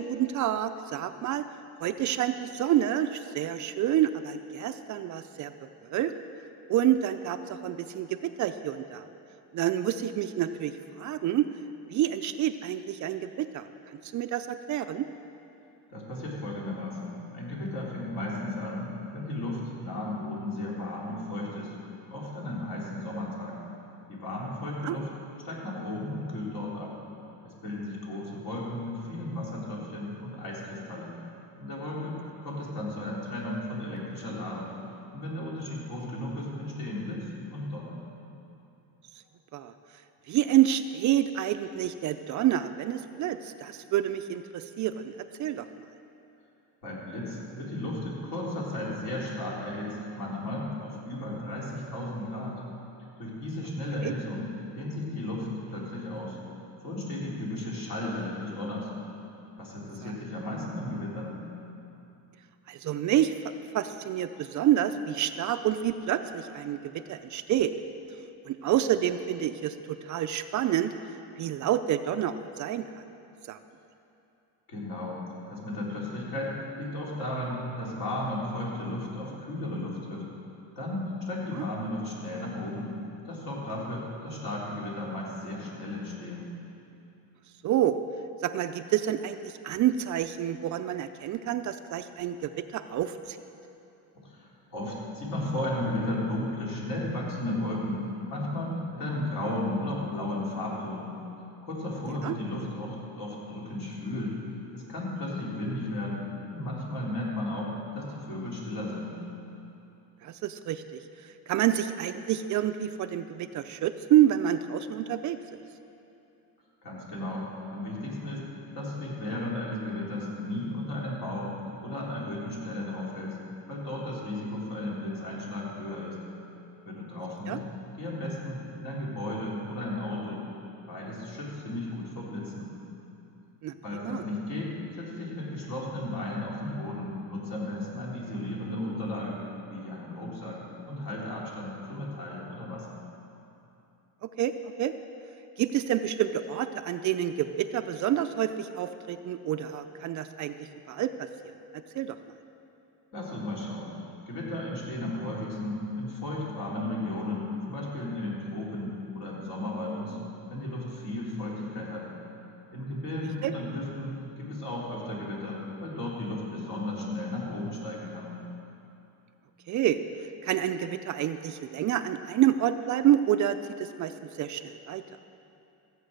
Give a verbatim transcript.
guten Tag. Sag mal, heute scheint die Sonne, sehr schön, aber gestern war es sehr bewölkt und dann gab es auch ein bisschen Gewitter hier und da. Dann muss ich mich natürlich fragen, wie entsteht eigentlich ein Gewitter? Kannst du mir das erklären? Das passiert folgendermaßen. Ein Gewitter fängt meistens an, wenn die Luft nah am Boden sehr warm und feucht ist, oft an einem heißen Sommertag. Die warme, feuchte Aha, Luft steigt nach oben und kühlt dort ab. Es bilden sich große Wolken mit vielen Wassertröpfchen und Eiskristallen. In der Wolke kommt es dann zu einer Trennung von elektrischer Ladung. Und wenn der Unterschied groß genug ist, entstehen Blitz und Donner. super. Wie entsteht eigentlich der Donner, wenn es blitzt? Das würde mich interessieren. Erzähl doch mal. Beim Blitz wird die Luft in kurzer Zeit sehr stark erhitzt, manchmal auf über dreißigtausend Grad. Durch diese schnelle Okay. Erhitzung dehnt sich die Luft plötzlich aus. So entsteht die typische Schallwelle des Donners. Was interessiert dich am meisten am Gewitter? Also mich fa- fasziniert besonders, wie stark und wie plötzlich ein Gewitter entsteht. Und außerdem finde ich es total spannend, wie laut der Donner auch sein kann. Sag mal. Genau, das mit der Plötzlichkeit liegt oft daran, dass warme und feuchte Luft auf kühlere Luft trifft. Dann steigt die Aha, warme Luft schnell nach oben. Das sorgt dafür, dass starke Gewitter meist sehr schnell entstehen. ach so. Sag mal, gibt es denn eigentlich Anzeichen, woran man erkennen kann, dass gleich ein Gewitter aufzieht? Oft sieht man vor einem Gewitter dunkle, schnell wachsende Wolken, manchmal mit einem grauen oder auch blauen Farbton. Kurz davor Ja? wird die Luft auch oft drückend schwül. Es kann plötzlich windig werden und manchmal merkt man auch, dass die Vögel stiller sind. Das ist richtig. Kann man sich eigentlich irgendwie vor dem Gewitter schützen, wenn man draußen unterwegs ist? Ganz genau. Am wichtigsten ist, dass du dich während eines Gewitters nie unter einem Baum oder an erhöhten Stellen aufhältst, weil dort das Risiko für einen Blitzeinschlag höher ist. Wenn du draußen Sicher? bist, geh am besten in ein Gebäude oder ein Auto. Beides schützt ziemlich gut vor Blitzen. Na Falls das prima. nicht geht, setz dich mit geschlossenen Beinen auf den Boden. Nutze am besten eine isolierende Unterlage, wie einen Rucksack, und halte Abstand zu Metall oder Wasser. Okay, okay. Gibt es denn bestimmte Orte, an denen Gewitter besonders häufig auftreten oder kann das eigentlich überall passieren? Erzähl doch mal. Lass uns mal schauen. Gewitter entstehen am häufigsten in feuchtwarmen Regionen, zum Beispiel in den Tropen oder im Sommer bei uns, wenn die Luft viel Feuchtigkeit hat. In Gebirgen und Okay, an Küsten gibt es auch öfter Gewitter, weil dort die Luft besonders schnell nach oben steigen kann. okay. Kann ein Gewitter eigentlich länger an einem Ort bleiben oder zieht es meistens sehr schnell weiter?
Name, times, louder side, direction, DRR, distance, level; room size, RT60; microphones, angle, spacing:
voice 1, 0.0-1.4 1.8-5.5 5.9-6.1 6.7-9.1 9.5-10.7 11.0-11.4 11.9-13.7 14.0-15.1 24.8-25.0 39.5-39.7 40.3-45.1 45.4-45.7 54.0-54.1 60.0-60.1 62.7-63.3 63.7-67.7 68.4-70.9 71.4-73.0 73.5-73.6 81.5-81.6 87.6-88.0 88.4-93.4 102.2-102.4 110.2-115.6 127.5-127.6 133.6-134.2 144.2-144.5 144.8-144.9 145.6-151.3 152.0-152.2 163.4-163.5 169.7-170.0 170.4-175.0, right 11 dB, 45° right, 9 dB, 0.5 m, -28 dB
voice 2, 15.9-21.7 22.1-23.6 24.1-25.1 25.4-27.0 27.4-31.2 31.6-34.7 35.1-37.3 37.5-38.0 46.8-52.6 53.2-54.5 54.7-56.4 56.8-58.9 59.6-61.4 74.7-75.2 75.5-80.2 80.8-82.9 83.3-86.5 94.2-98.0 98.3-101.1 101.6-104.3 104.7-106.2 106.5-109.2 116.8-118.4 118.7-123.4 123.7-126.2 126.8-127.6 128.0-130.4 130.9-132.7 133.8-139.4 139.7-140.6 140.9-143.0 153.1-154.0 154.3-160.2 160.5-162.1 162.7-168.4, left 1 dB, 55° left, -4 dB, 3.7 m, -34 dB
14.5 x 8.2 x 6.5 m, 2.7 s
cardioid pair, 130°, 40 cm